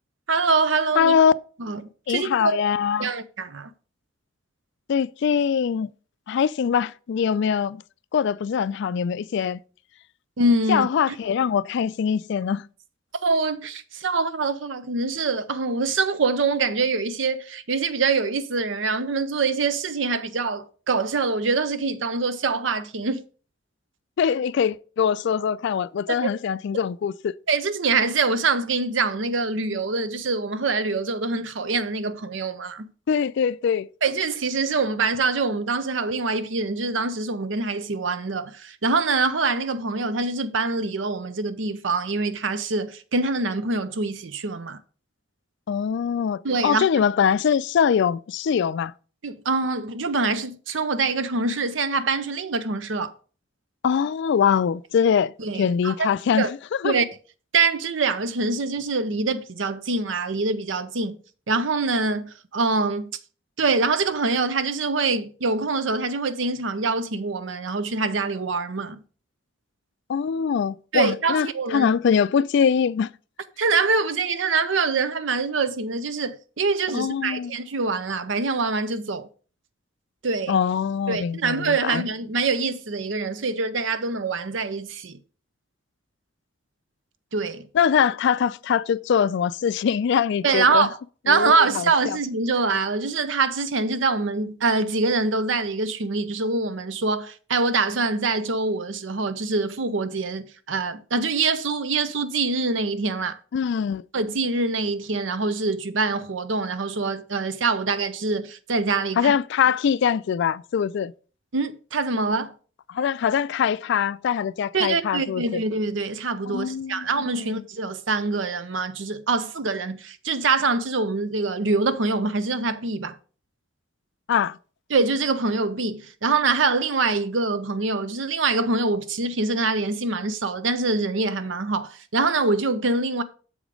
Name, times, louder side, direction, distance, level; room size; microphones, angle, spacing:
voice 1, 0.3-1.2 1.6-2.6 3.0-3.7 10.4-11.2 13.2-23.2 26.1-26.3 27.5-32.9 34.0-44.8 46.4-46.8 49.2-53.1 55.4-56.1 56.4-56.5 56.8-57.1 57.5-61.2 61.5-63.1 63.6-69.0 70.9-71.9 73.6-79.3 80.2-80.6 81.1-85.2 87.3-87.7 90.4-91.0 91.3-103.4 104.1-109.4 111.5-112.5 114.7-123.2 124.9-133.2, right 3 dB, 75° right, 0.7 m, -24 dB
voice 2, 1.0-1.3 2.1-3.1 4.9-5.9 6.3-7.8 8.1-9.6 10.7-12.7 24.2-27.3 33.1-33.9 45.7-48.9 53.8-56.5 56.8-57.0 70.1-73.1 76.9-77.5 80.5-82.1 87.7-90.9 91.3-92.2 103.5-104.0 109.2-111.1 112.9-115.6 116.5-117.1 117.4-117.6 124.3-124.6, left 7 dB, 65° left, 0.3 m, -23 dB
7.1 x 5.0 x 5.1 m
head